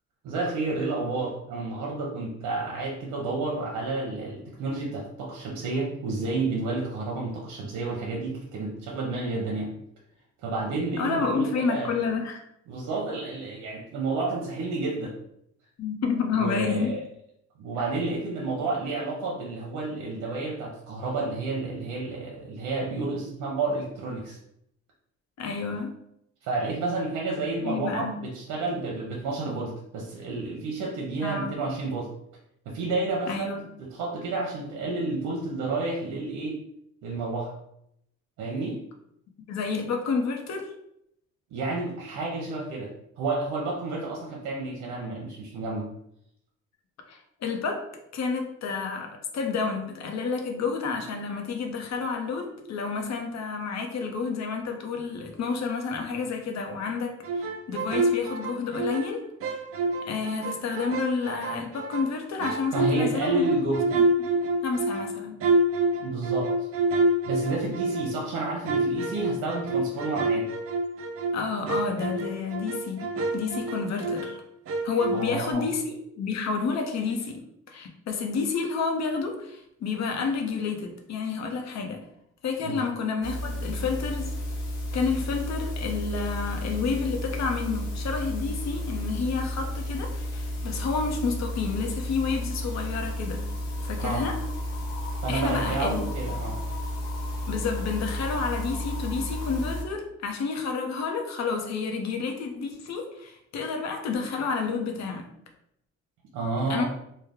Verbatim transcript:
مساء الخير، ايه الاخبار؟ انا النهارده كنت قاعد كده ادور على ال- التكنولوجي بتاعت الطاقه الشمسيه وازاي بتولد كهرباء من الطاقه الشمسيه، والحاجات دي كانت كانت شاغله دماغي جدا يعني. فبعدين لقيت انا بقول الموضوع فينك كل ده. بالظبط ال- ال- يعني الموضوع كان ساحلني جدا. و... باين. وبعدين لقيت ان الموضوع ليه علاقه باللي هو ال- الدوائر بتاعت الكهرباء اللي هي اللي هي اللي هي بيقولوا اسمها باور الكترونكس. ايوه. فلقيت مثلا حاجه زي ايه المروحه بقى؟ بتشتغل ب ب- اتناشر فولت، بس ال- الفيشه بتديها اه. ميتين وعشرين فولت. ففي دايره مثلا ايوه. تتحط كده عشان تقلل الفولت اللي رايح للايه، للمروحه. فاهمني؟ زي الباك كونفرتر. يعني حاجه شبه كده. هو هو الباك كونفرتر اصلا كانت بتعمل ايه؟ عشان انا م- مش مش مجمع. الباك كانت ستيب داون، بتقلل لك الجهد عشان لما تيجي تدخله على اللود، لو مثلا انت معاك الجهد زي ما انت بتقول اتناشر مثلا او حاجه زي كده، وعندك ديفايس بياخد جهد قليل، آه، هتستخدم له الباك كونفرتر عشان مثلا فهي تنزله تقلل من الجهد. مثلا خمسة مثلا. بالظبط. بس ده في الدي سي صح؟ عشان انا عارف ان في الاي سي هستخدم ترانسفورمر عادي. اه اه ده ده دي سي، دي سي كونفرتر. هو بياخد دي اه. سي بيحوله لك لدي سي، بس الدي سي اللي هو بياخده بيبقى unregulated. يعني هقول لك حاجة، فاكر مم. لما كنا بناخد الفلترز؟ كان الفلتر ال- الويف اللي بتطلع منه شبه الدي سي، ان هي خط كده، بس هو مش مستقيم، لسه فيه ويفز صغيرة كده. اه، فاكرها؟ فانا احنا بقى برجعه كده. اه. بالظبط بندخله على دي سي تو دي سي كونفرتر عشان يخرجها لك، خلاص هي ريجيوليتد دي سي، تقدر بقى تدخله على اللود بتاعك. انا اه.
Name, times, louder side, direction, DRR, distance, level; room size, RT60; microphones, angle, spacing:
voice 1, 0.2-9.7 10.4-11.9 12.7-15.2 16.3-17.0 17.6-24.4 26.4-32.1 32.7-36.6 37.0-37.5 38.4-38.8 41.5-45.9 62.7-63.8 66.0-66.7 67.3-70.5 75.1-75.7 82.6-82.8 94.0-94.3 95.2-96.6 106.3-106.8, right 3 dB, 90° right, -2 dB, 0.7 m, -30 dB
voice 2, 11.0-12.4 15.8-16.9 25.4-25.9 27.4-28.2 31.2-31.6 33.3-33.6 39.5-40.7 47.1-47.8 48.1-59.6 60.1-63.5 63.9-64.3 64.6-65.4 71.3-74.4 74.8-77.4 77.7-82.0 82.4-84.3 84.9-93.5 93.8-94.4 95.3-96.0 97.5-105.3 106.7-106.8, left 5 dB, 60° left, 3 dB, 0.8 m, -30 dB
sound 1, 57.2-59.1 59.4-62.1 62.4-68.2 68.7-74.4 74.7-75.5, right 2 dB, 50° right, 0.5 m, -27 dB
sound 2, 83.2-99.8, equal, 85° left, 1.2 m, -32 dB
3.2 x 2.2 x 3.5 m, 0.76 s
cardioid pair, 90°, 30 cm